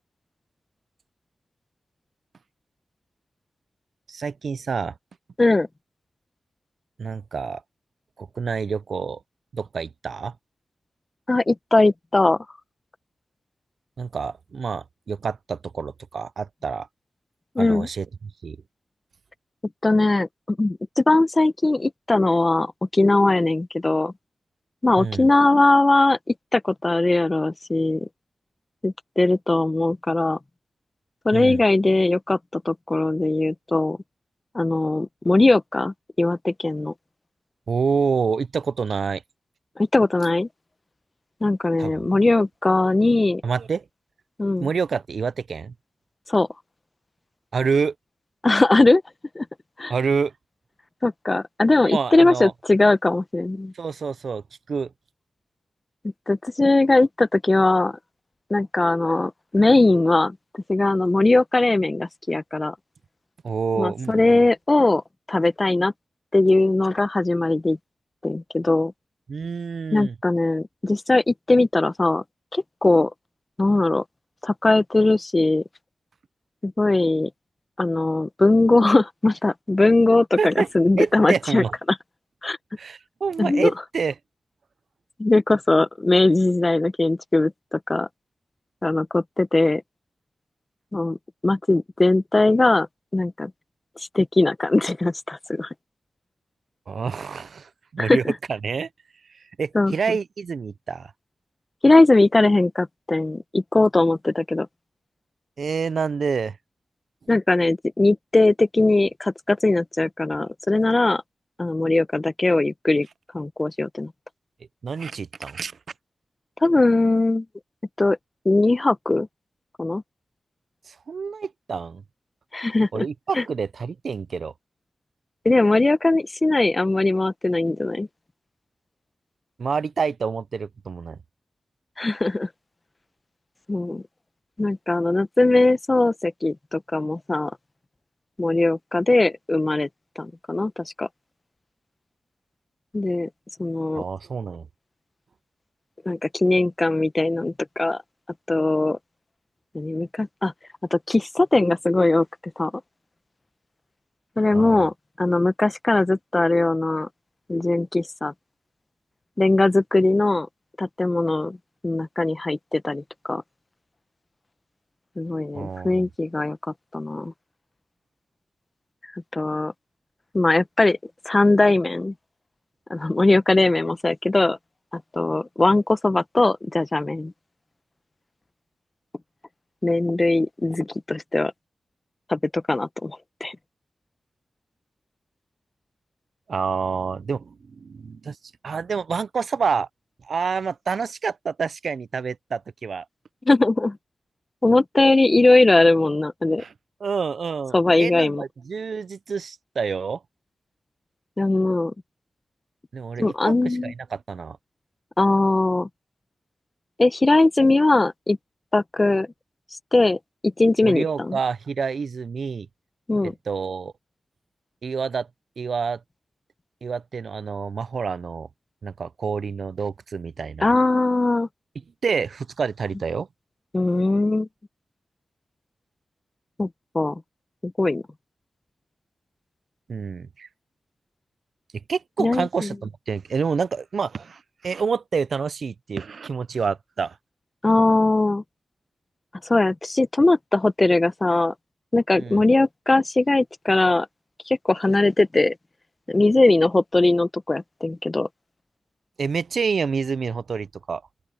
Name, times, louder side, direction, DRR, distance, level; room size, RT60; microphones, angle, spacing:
voice 1, 4.1-4.9 7.0-7.6 8.2-9.2 9.5-10.3 14.0-16.9 17.6-18.1 18.4-18.6 25.0-25.3 31.3-31.6 37.7-39.2 41.8-42.0 43.4-43.8 44.6-45.7 47.5-47.9 49.9-50.3 51.8-52.5 53.7-54.9 63.4-64.4 69.3-70.1 80.4-80.7 81.0-81.7 82.8-84.1 96.9-98.9 99.6-101.1 105.6-106.6 114.8-115.8 120.9-122.0 122.9-124.5 129.6-131.2 144.0-144.7 154.5-154.8 165.5-166.1 186.5-188.4 188.6-189.9 190.2-193.0 196.6-196.7 197.0-200.2 202.9-204.6 210.8-212.7 213.5-213.9 214.8-215.3 215.6-216.0 216.8-218.5 218.8-220.7 222.0-223.3 229.9-230.5 231.9-237.2 242.2-242.4 249.2-251.0, right 5 dB, 75° right, 0.4 m, -27 dB
voice 2, 11.3-12.4 17.6-17.9 19.8-24.1 24.8-26.2 26.5-28.1 28.8-30.4 31.2-34.0 34.5-36.9 39.8-40.5 41.4-43.4 44.4-44.7 46.3-46.5 48.4-49.0 49.3-49.5 49.8-49.9 51.0-53.7 56.3-58.0 58.5-60.4 60.7-62.7 63.8-65.0 65.3-65.9 66.3-67.8 68.2-68.9 69.9-72.2 72.5-73.1 73.6-74.0 74.4-75.6 76.6-77.3 77.8-82.0 82.4-82.6 83.4-83.7 85.2-88.1 88.8-89.8 90.9-91.2 91.4-92.9 93.1-93.5 94.1-95.7 98.0-98.3 99.7-99.9 101.8-104.7 107.3-111.2 111.6-113.1 113.3-114.1 116.6-117.5 118.0-118.2 118.4-119.3 119.8-120.0 122.5-123.0 123.3-123.4 125.4-128.1 132.0-132.5 133.7-134.0 134.6-137.5 138.4-139.9 140.2-141.1 142.9-143.3 143.6-144.0 146.1-148.0 148.5-149.0 149.7-150.5 150.9-152.3 152.6-152.7 154.4-157.1 157.5-158.3 159.4-160.5 160.8-161.6 161.8-163.4 165.2-166.6 166.9-167.3 169.1-169.7 170.3-171.0 171.2-172.1 172.9-174.6 174.9-177.3 179.8-181.5 182.3-183.6 193.5-194.0 194.6-196.6 197.7-198.4 201.4-201.9 203.2-203.9 205.2-205.9 207.0-208.4 208.7-209.3 209.9-211.4 213.1-213.3 220.6-221.5 223.7-224.5 226.6-226.7 226.9-227.2 227.6-228.0 232.2-232.7 237.6-238.4 239.4-241.5 241.9-244.1 244.5-245.5 246.1-248.3, left 2 dB, 25° left, 0.8 m, -20 dB
open air
wide cardioid pair, 110°, 0 cm